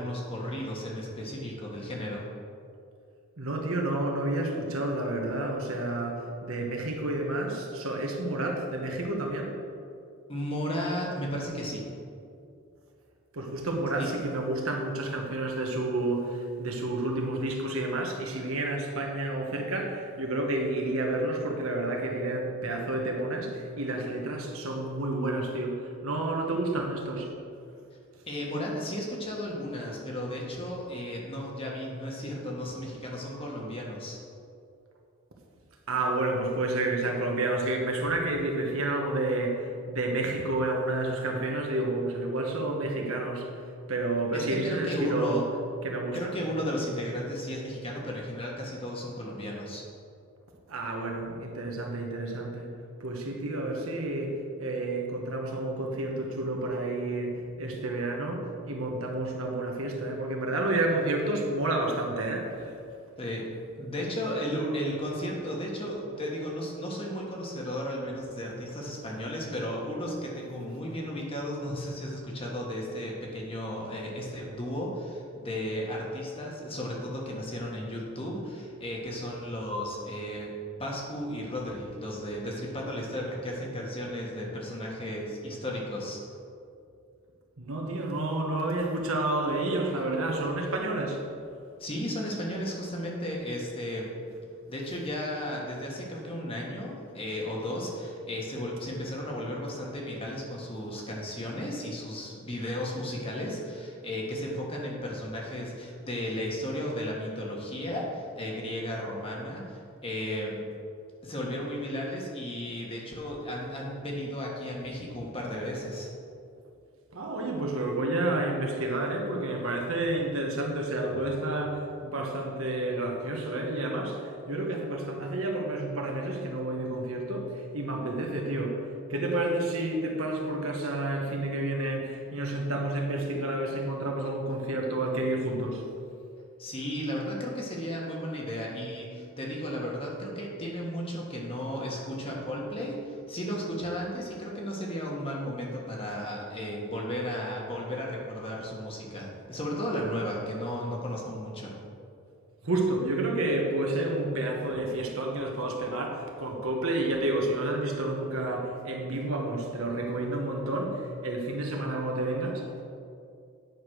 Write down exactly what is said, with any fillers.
los corridos en específico del género. No, tío, no, no había escuchado la verdad. O sea, de México y demás. So- ¿Es Morat de México también? Morat, me parece que sí. Pues justo Morat sí Sí. que me gustan muchas canciones de, su, de sus últimos discos y demás. Y si vienen a España o cerca, yo creo que iría a verlos porque la verdad que tienen pedazo de temones y las letras son muy buenas, tío. ¿No, no te gustan estos? Eh, Morat, sí he escuchado algunas, pero de hecho, eh, no, ya vi, no es cierto, no son mexicanos, son colombianos. Ah, bueno, pues puede ser que sean colombianos. Que me suena que decían algo de, de México en alguna de sus canciones. Y digo, pues igual son mexicanos. Pero, pero Es sí, que es el creo que uno, estilo que me gusta. creo que uno de los integrantes sí es mexicano, pero en general casi todos son colombianos. Ah, bueno, interesante, interesante. Pues sí, tío, a ver si eh, encontramos algún concierto chulo para ir este verano y montamos una buena fiesta, ¿eh? Porque en verdad lo de ir a conciertos mola bastante, ¿eh? Eh, de hecho, el, el concierto, de hecho, te digo, no, no soy muy conocedor al menos de artistas españoles, pero unos que tengo muy bien ubicados, no sé si has escuchado de este pequeño, eh, este dúo de artistas, sobre todo que nacieron en YouTube, eh, que son los eh, Pascu y Rodri, los de Destripando la Historia, que hacen canciones de personajes históricos. No, tío, no, no había escuchado de ellos, la verdad. ¿Son españoles? Sí, son españoles justamente. Este, de hecho, ya desde hace creo que un año eh, o dos eh, se, vol- se empezaron a volver bastante virales con sus canciones y sus videos musicales eh, que se enfocan en personajes de la historia o de la mitología eh, griega, romana. Eh, se volvieron muy virales y de hecho han, han venido aquí a México un par de veces. Ah, oye, pues lo voy a investigar, ¿eh? Porque me parece interesante, o sea, puede estar bastante gracioso, ¿eh? Y además, yo creo que hace, bastante, hace ya por menos un par de meses que no voy de concierto y me apetece, tío. ¿Qué te parece si te paras por casa el fin de que viene y nos sentamos a investigar a ver si encontramos algún concierto al que ir juntos? Sí, la verdad creo que sería muy buena idea y te digo, la verdad creo que tiene mucho que no escucho a Coldplay. Sí lo escuchaba antes y creo que no sería un mal momento para eh, volver a volver a recordar su música, sobre todo la nueva que no, no conozco mucho. Justo, yo creo que puede ser un pedazo de fiestón que nos podemos pegar con Coldplay y ya te digo, si no lo has visto nunca en vivo, vamos, te lo recomiendo un montón el fin de semana cuando te vengas.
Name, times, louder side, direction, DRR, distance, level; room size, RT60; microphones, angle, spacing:
voice 1, 0.0-2.3 10.3-11.9 14.0-14.1 28.3-34.2 44.3-45.4 46.1-49.8 63.2-63.5 63.8-80.5 80.8-86.2 91.8-94.1 94.7-110.6 111.2-116.1 136.6-151.7, equal, 25° left, -2 dB, 1.5 m, -34 dB
voice 2, 3.4-9.5 13.3-27.3 35.9-43.5 43.9-45.4 45.8-46.3 50.7-52.7 53.0-62.8 87.6-91.2 117.1-135.8 152.6-162.8, right 2 dB, 80° right, 1 dB, 1.4 m, -30 dB
9.5 x 5.2 x 6.3 m, 2.5 s
head